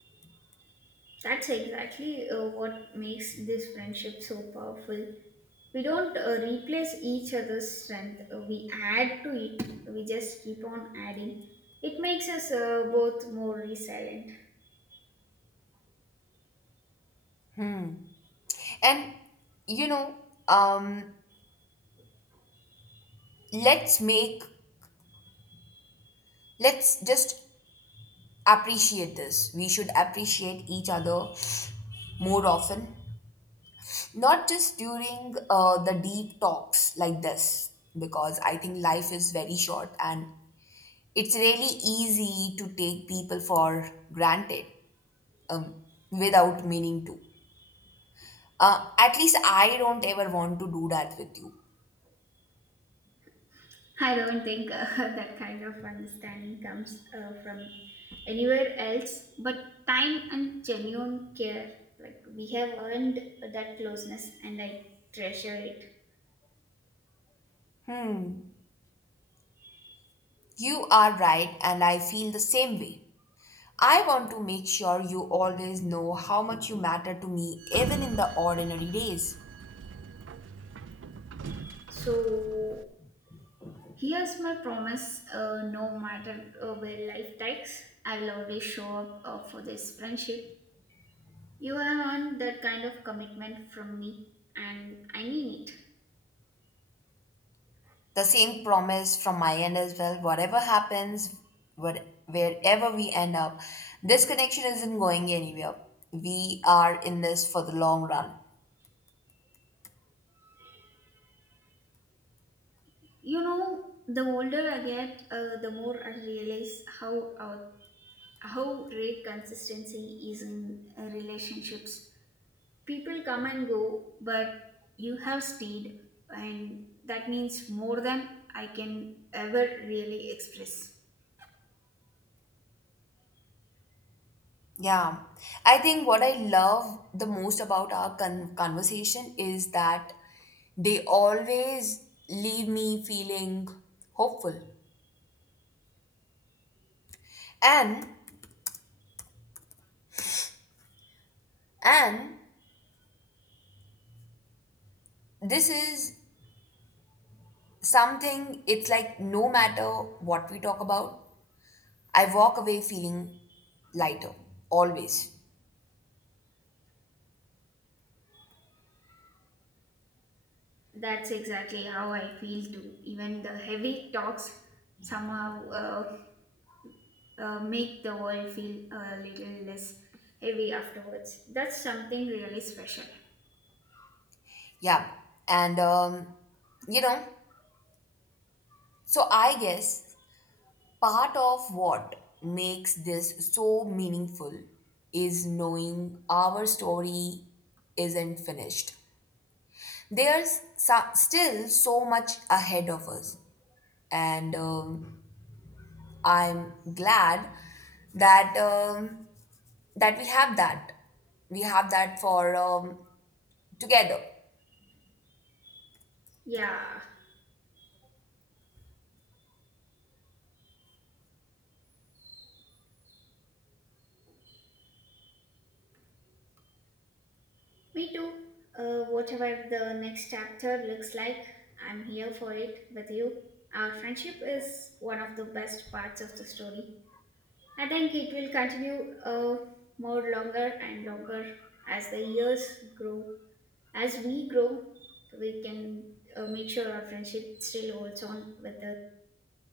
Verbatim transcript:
That's exactly uh, what makes this friendship so powerful. We don't uh, replace each other's strength, uh, we add to it, we just keep on adding. It makes us uh, both more resilient. Hmm. And you know, um, let's make let's just appreciate this. We should appreciate each other more often, not just during uh, the deep talks like this, because I think life is very short and it's really easy to take people for granted um, without meaning to. Uh, at least I don't ever want to do that with you. I don't think uh, that kind of understanding comes uh, from anywhere else, but time and genuine care. Like we have earned that closeness, and I treasure it. You are right, and I feel the same way. I want to make sure you always know how much you matter to me, even in the ordinary days. So here's my promise: uh, no matter uh, where life takes, I will always show up uh, for this friendship. You have earned that kind of commitment from me, and I mean it. The same promise from my end as well. Whatever happens, what, wherever we end up, this connection isn't going anywhere. We are in this for the long run. You know, the older I get, uh, the more I realize how uh, how rare consistency is in uh, relationships. People come and go, but you have stayed, and that means more than I can ever really express. Yeah, I think what I love the most about our con- conversation is that they always leave me feeling hopeful. And and this is something, it's like no matter what we talk about, I walk away feeling lighter always. That's exactly how I feel too. Even the heavy talks somehow uh, uh, make the world feel a little less heavy afterwards. That's something really special. Yeah. And um, you know, so I guess part of what makes this so meaningful is knowing our story isn't finished. There's so- still so much ahead of us, and um, I'm glad that um, that we have that. We have that for um, together. Yeah, me too. Uh, whatever the next chapter looks like, I'm here for it with you. Our friendship is one of the best parts of the story. I think it will continue uh, more longer and longer as the years grow. As we grow, we can uh, make sure our friendship still holds on with the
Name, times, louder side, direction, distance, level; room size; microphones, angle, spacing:
voice 1, 1.0-5.1 5.6-11.3 11.7-14.4 14.9-15.0 22.9-23.0 23.4-23.5 25.1-25.8 26.4-26.5 27.9-28.0 47.6-47.9 53.5-59.6 59.9-61.7 62.0-64.7 65.1-65.7 69.6-70.0 81.4-82.8 84.0-90.4 91.6-94.2 94.5-95.8 110.6-110.9 113.2-113.8 114.1-122.0 122.9-124.5 125.0-125.9 126.3-126.8 127.0-129.1 129.3-130.9 142.3-142.5 168.3-168.4 170.9-174.6 175.0-176.2 176.8-176.9 177.4-179.9 180.4-183.2 215.6-215.9 216.5-217.3 222.2-222.5 224.5-224.6 225.1-225.3 227.9-228.3 228.7-233.3 233.7-236.9 237.8-239.6 240.0-241.5 241.9-243.3 243.9-248.9, right 1 dB, 15° right, 1.4 m, -34 dB
voice 2, 17.6-18.0 18.5-19.2 19.7-20.2 20.5-21.1 23.5-24.5 26.6-27.3 28.5-33.1 33.7-37.7 37.9-40.3 41.2-44.7 45.5-45.7 46.1-47.2 48.2-51.5 67.9-68.5 70.6-73.0 73.8-79.3 83.3-83.9 98.2-101.4 101.8-105.8 106.1-108.3 134.8-140.1 140.8-142.0 142.3-143.8 144.2-144.6 147.3-148.1 150.1-150.5 151.8-152.4 155.4-156.1 157.8-161.2 162.1-163.3 163.9-164.3 164.7-165.3 175.1-175.2 184.5-185.1 185.5-186.3 186.9-187.3 189.1-190.0 191.0-194.7 195.1-197.4 198.0-198.9 199.8-203.4 204.1-205.1 205.8-209.2 210.0-210.8 211.5-213.0 213.8-214.3 237.7-237.9, left 2 dB, 15° left, 0.6 m, -26 dB
Sliding door, 77.6-82.8, right 5 dB, 85° right, 0.4 m, -39 dB
17.0 x 9.6 x 4.6 m
head